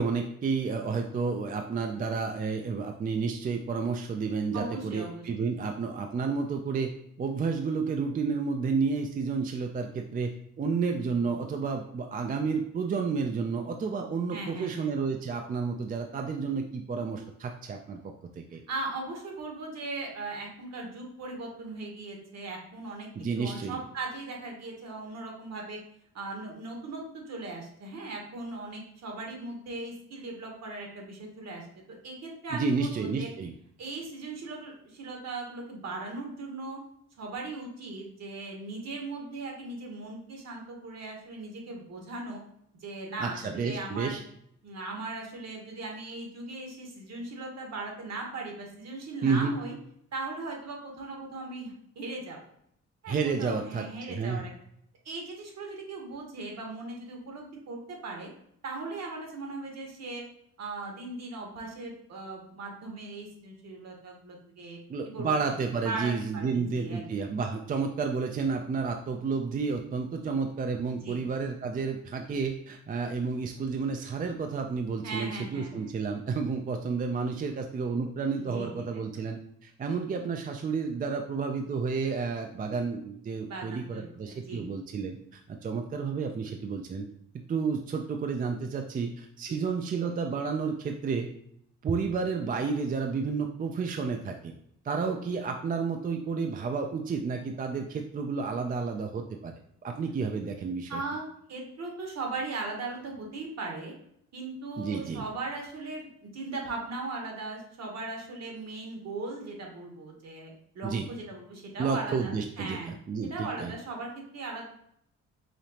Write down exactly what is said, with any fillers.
অনেককেই আ হয়তো আপনার দ্বারা এ এব আপনি নিশ্চয়ই পরামর্শ দিবেন যাতে করে অবশ্যই, অবশ্যই। বিভিন আপনা আপনার মতো করে অভ্যাসগুলোকে রুটিনের মধ্যে নিয়েই সৃজনশীলতার ক্ষেত্রে অন্যের জন্য অথবা বা আগামীর প্রজন্মের জন্য অথবা অন্য হ্যাঁ, হ্যাঁ। প্রফেশনে রয়েছে আপনার মতো যারা তাদের জন্য কি পরামর্শ থাকছে আপনার পক্ষ থেকে? আ অবশ্যই বলব যে আ এখনকার যুগ পরিবর্তন হয়ে গিয়েছে। এখন অনেক জি, কিছু অ নিশ্চয়ই। সব কাজেই দেখা গিয়েছে অন্যরকমভাবে আ ন নতুনত্ব চলে আসছে। হ্যাঁ? এখন অনেক সবারই মধ্যে স্কিল ডেভেলপ করার একটা বিষয় চলে আসছে। তো এক্ষেত্রে জি, আমি বলব নিশ্চয়ই, যে নিশ্চয়ই। এই সৃজনশীলগ শীলতাগুলোকে বাড়ানোর জন্য সবারই উচিত যে নিজের মধ্যে আগে নিজের মনকে শান্ত করে আসলে নিজেকে বোঝানো যে না আচ্ছা আসলে বেশ, আমার বেশ। উম আমার আসলে যদি আমি এই যুগে এসে সৃজনশীলতা বাড়াতে না পারি বা সৃজনশীল হু, না হু। হই তাহলে হয়তোবা কোথাও না কোথাও আমি হেরে যাব। হ্যাঁ, হেরে কোথাও যাওয়া হ্যাঁ, থাকছে, হেরে হ্যাঁ? যাওয়ার একটা। এই জিনিসগুলো যদি কেউ বোঝে বা মনে যদি উপলব্ধি করতে পারে, তাহলেই আমার কাছে মনে হবে যে সে আ দিন, দিন অভ্যাসের আ মাধ্যমে এই সৃজনশীলতাগুলো থেকে গুলো কি বলব বাড়াতে পারে। জি, বাড়াতে জি, দিন, পারবে। জি, দিন জি, একদম। বাহ! চমৎকার বলেছেন। আপনার আত্ম-উপলব্ধি অত্যন্ত চমৎকার এবং জি, জি। পরিবারের কাজের ফাঁকে আ এবং স্কুল জীবনে স্যারের কথা আপনি হ্যাঁ, বলছিলেন, হ্যাঁ, সেটিও হ্যাঁ। শুনছিলাম এবং পছন্দের মানুষের কাছ থেকে অনুপ্রাণিত জি, হওয়ার জি, কথা একদম। বলছিলেন। এমনকি আপনার শাশুড়ির দ্বারা প্রভাবিত হয়ে অ্যা বাগান যে তৈরি বাগান করার তৈরি কথা করে। জি। সেটিও বলছিলেন। আ চমৎকারভাবে আপনি সেটি বলছিলেন। একটু ছোট্ট করে জানতে চাচ্ছি, জি। সৃজনশীলতা বাড়ানোর ক্ষেত্রে পরিবারের বাইরে যারা বিভিন্ন প্রফেশনে থাকে, তারাও কি আপনার মতোই করে ভাবা উচিত নাকি তাদের ক্ষেত্রগুলো আলাদা, আলাদা হতে পারে? আপনি কিভাবে দেখেন আ বিষয়টি? ক্ষেত্র তো সবারই আলাদা, আলাদা হতেই পারে। কিন্তু জি, জি। সবার আসলে চিন্তা ভাবনাও আলাদা। সবার আসলে মেইন গোল যেটা বলব যে জি। লক্ষ্য যেটা বলব সেটাও লক্ষ্য আলাদা। উদ্দেশ্য হ্যাঁ, যেটা। জি, সেটাও ঠিক তাই। আলাদা। সবার ক্ষেত্রেই আলাদা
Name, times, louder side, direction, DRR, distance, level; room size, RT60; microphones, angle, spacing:
voice 1, 0.0-6.9 7.2-10.3 10.6-18.6 23.2-23.8 32.5-33.5 43.2-44.2 49.2-49.6 53.1-54.4 64.9-87.0 87.5-91.3 91.8-94.5 94.8-99.5 99.8-101.0 104.8-105.2 110.8-111.1 111.8-113.7, right 5 dB, 30° right, 4 dB, 0.4 m, -31 dB
voice 2, 4.5-5.3 14.3-14.9 18.7-23.1 23.3-25.8 26.1-31.7 32.0-33.3 33.8-36.8 37.2-42.4 42.8-44.1 44.6-49.7 50.1-52.4 53.0-54.5 55.0-58.3 58.6-60.2 60.6-64.8 65.0-65.4 65.8-67.0 71.0-71.2 75.0-75.9 78.4-78.8 83.4-84.6 89.5-89.6 100.9-103.9 104.3-112.9 113.3-114.7, right 3 dB, 60° right, 1 dB, 1.4 m, -38 dB
5.0 x 2.9 x 2.8 m, 0.70 s
cardioid pair, 90°, 30 cm